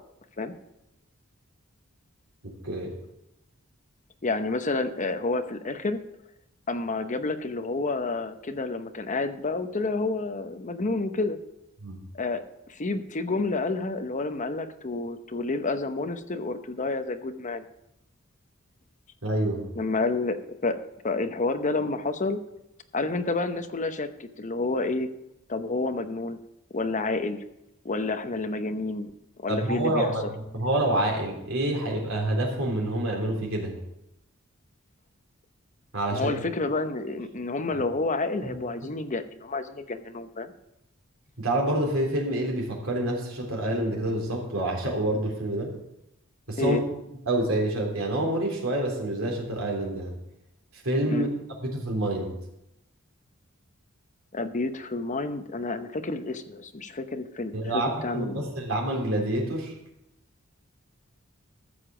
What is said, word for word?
فاهم؟ اوكي. يعني مثلا آه، هو في الاخر اما جاب لك اللي هو كده لما كان قاعد بقى وطلع هو مجنون وكده. مم. آه، في في جملة قالها اللي هو لما قال لك to to live as a monster or to die as a good man. ايوه. لما قال ف- فالحوار ده لما حصل، عارف انت بقى الناس كلها شكت اللي هو ايه، طب هو مجنون ولا عاقل، ولا احنا اللي مجانين، ولا طب في إيه اللي هو لو بيحصل. طب هو لو عاقل، ايه هيبقى هدفهم من ان هم يعملوا فيه كده؟ ما هو علشان الفكرة بقى ان ان هم لو هو عاقل هيبقوا عايزين يجنن، هم عايزين يجننوه، فاهم؟ انت عارف برضه في فيلم ايه اللي بيفكرني نفس شاتر ايلاند كده بالظبط، وعشقه برضه الفيلم ده. بس هو ايه. او زي شات يعني، هو مريب شويه بس مش زي شاتر ايلاند يعني. فيلم امم بيوتيفول مايند. A Beautiful Mind، انا انا فاكر الاسم بس مش فاكر الفيلم، مش فاكر عارف بتاع مين. الممثل اللي عمل جلاديتور؟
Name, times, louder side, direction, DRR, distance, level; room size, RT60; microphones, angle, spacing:
voice 1, 2.4-2.9 11.8-12.0 19.2-19.6 29.5-30.2 30.5-33.8 35.9-36.3 38.4-38.5 41.4-45.7 46.5-46.8 47.3-50.1 50.8-51.3 51.6-52.3 57.5-59.7, right 1 dB, 75° right, -1 dB, 3.5 m, -27 dB
voice 2, 4.2-6.0 6.7-11.4 12.1-17.6 19.7-20.8 21.0-22.4 22.9-25.1 25.5-26.4 26.7-27.4 27.8-29.1 29.4-30.1 36.1-40.5 46.6-46.8 51.1-51.3 54.3-58.4, left 3 dB, 35° left, 8 dB, 0.9 m, -29 dB
14.0 x 6.8 x 6.2 m, 0.84 s
head